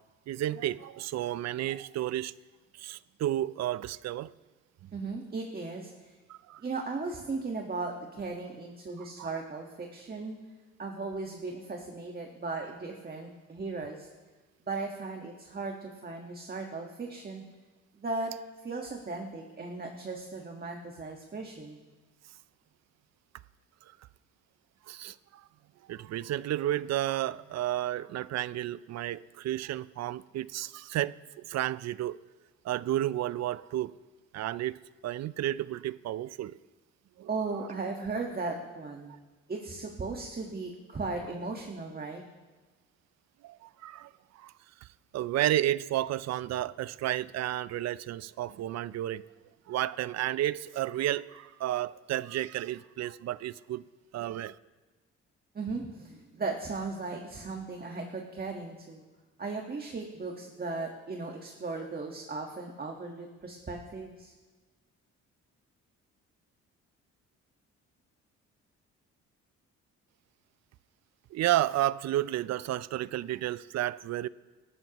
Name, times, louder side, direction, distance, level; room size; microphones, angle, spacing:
voice 1, 0.3-2.3 2.8-4.3 4.8-4.9 6.3-6.6 9.0-9.3 24.9-25.4 25.9-32.2 32.6-33.9 34.3-34.8 35.0-36.6 37.2-37.3 37.6-37.7 43.4-44.5 44.8-44.9 45.1-49.2 49.7-53.8 54.1-54.6 71.3-74.3, right 13 dB, 60° right, 0.5 m, -32 dB
voice 2, 4.9-6.2 6.6-10.4 10.8-14.1 14.6-17.4 17.9-21.8 37.3-39.2 39.5-42.2 55.5-59.0 59.4-64.3, right 3 dB, 30° right, 1.4 m, -37 dB
18.5 x 13.5 x 3.0 m
cardioid pair, 90°, 30 cm